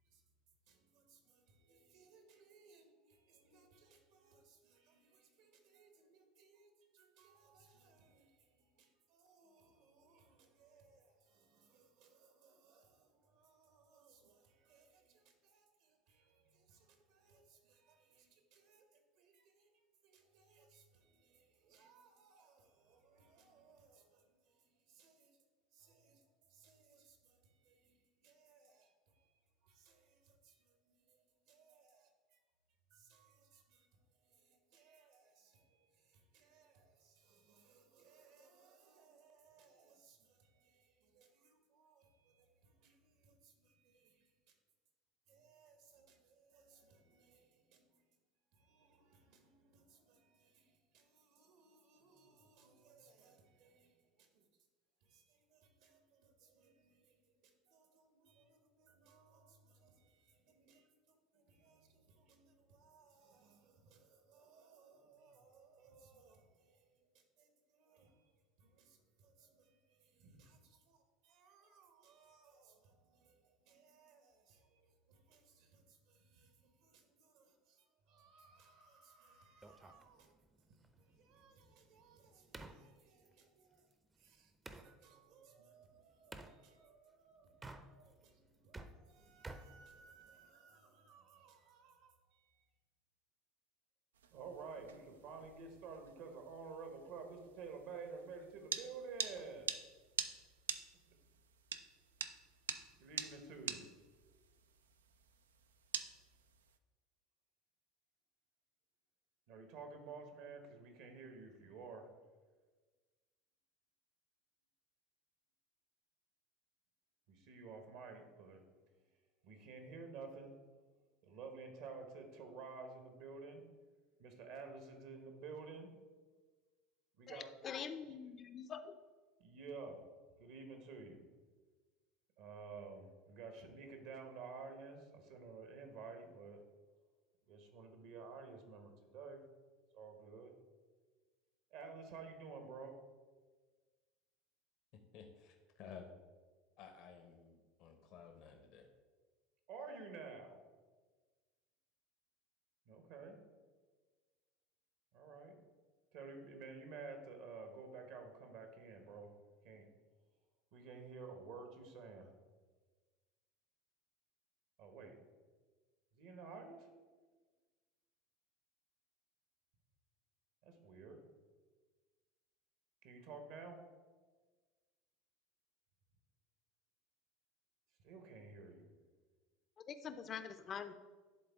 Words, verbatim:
What's my name? Feeling clean, it's not just words. I'm whispering things in your ears that you never heard. Oh, yeah. What's my name? That you're better. It's alright. I miss you, girl, every day, every day. What's my name? Oh, what's my name? Say it, say it, say it. What's my name? Yeah. Say it, what's my name? Yeah. Say it, what's my name? Yes. Yes. Yeah. What's my name? Whatever you want, whatever you need. What's my name? Yes, I will. What's my name? What's my name? Ooh, what's my name? Stay right there, but what's my name? No, don't move a little bit more. What's my name? Let me know you don't bring the ass just for a little while. Oh, what's my name? Baby girl, listen, what's my name? I just want, oh, what's my name? Yes. But first, what's my name? But first I'm gonna, what's my name? Don't talk. Yeah, yeah, yeah, what's my name? What's my name? All right, we can finally get started because the owner of the club, Mister Taylor Bain, has made it to the building. Good evening to you. Are you talking, boss man? Because we can't hear you if you are. We see you off mic, but we can't hear nothing. The lovely and talented Taraz in the building. Mister Atlas is in the building. We got Good evening. yeah. Good evening to you. Um, we got Shanika down in the audience. I sent her an invite, but I guess she wanted to be an audience member today. It's all good. Atlas, how you doing, bro? uh, I, I am on cloud nine today. Are you now? Okay. All right. Tell you, man, you may have to uh, go back out and come back in, bro. Can't we can't hear a word you saying. Oh wait, is he in the audience? That's weird. Can you talk now? Still can't hear you. I think something's wrong with his audio.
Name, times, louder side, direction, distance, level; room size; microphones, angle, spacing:
voice 1, 0.7-6.7 6.9-18.8 19.2-19.7 20.0-25.3 25.7-26.2 26.5-27.2 27.6-29.3 29.6-31.2 31.5-32.1 32.9-33.9 34.3-44.3 45.3-47.9 48.6-54.4 55.1-57.1 57.4-66.9 67.4-68.3 68.6-71.0 71.2-80.3 81.0-83.8 84.2-92.4 94.3-99.7 103.0-103.9 109.5-112.1 117.3-118.6 119.4-120.6 121.2-123.6 124.2-125.9 127.2-127.5 129.4-130.0 130.4-131.2 132.4-136.6 137.5-139.4 139.9-140.5 141.7-143.0 149.7-150.6 152.9-153.4 155.1-155.6 156.1-159.3 159.6-159.9 160.7-162.3 164.8-165.2 166.1-166.9 170.6-171.2 173.0-173.8 178.0-178.9, right 4 dB, 65° right, 1.2 m, -55 dB
sound 1, 79.6-84.9 86.3-86.6 87.5-88.2 88.5-90.5, right 2 dB, 20° right, 0.6 m, -55 dB
sound 2, 94.1-106.8, right 7 dB, 90° right, 0.3 m, -47 dB
voice 2, 127.3-128.9 179.9-180.9, left 7 dB, 40° left, 0.5 m, -45 dB
voice 3, 144.9-146.1 146.8-148.9, left 7 dB, 60° left, 0.9 m, -55 dB
11.0 x 3.7 x 3.6 m
hypercardioid pair, 85°, 0 cm